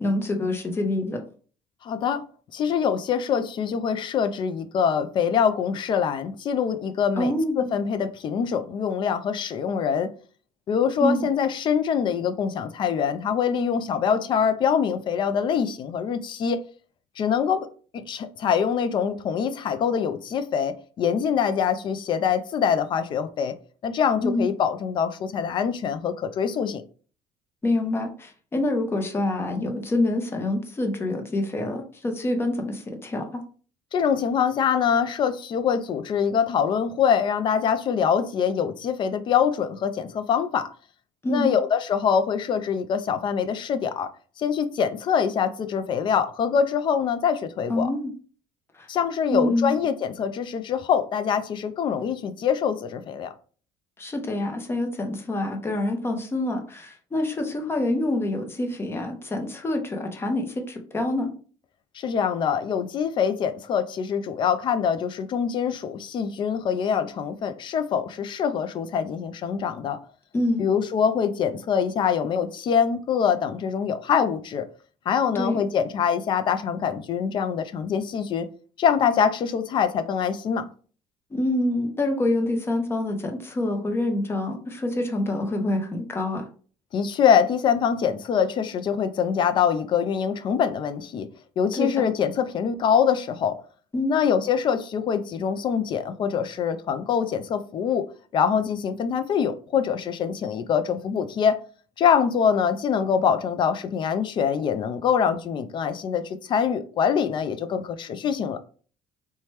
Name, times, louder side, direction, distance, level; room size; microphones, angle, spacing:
voice 1, 0.0-1.2 7.2-7.7 11.0-11.3 24.2-24.5 27.6-33.4 41.2-41.5 47.7-48.1 48.7-48.9 49.3-49.7 54.0-61.3 70.3-70.7 75.3-75.6 81.3-86.4 91.7-92.1 93.9-94.2, left 1 dB, 20° left, 0.7 m, -26 dB
voice 2, 1.8-2.2 2.5-10.1 10.7-16.6 17.2-17.7 17.9-23.5 23.8-26.8 33.9-40.7 41.3-44.1 44.4-47.9 48.9-53.3 61.9-70.0 70.6-74.7 75.1-78.5 78.8-80.7 86.9-91.3 91.6-93.6 94.1-98.1 98.3-101.6 102.0-108.6, left 7 dB, 45° left, 0.3 m, -24 dB
2.8 x 2.2 x 3.1 m
cardioid pair, 110°, 12 cm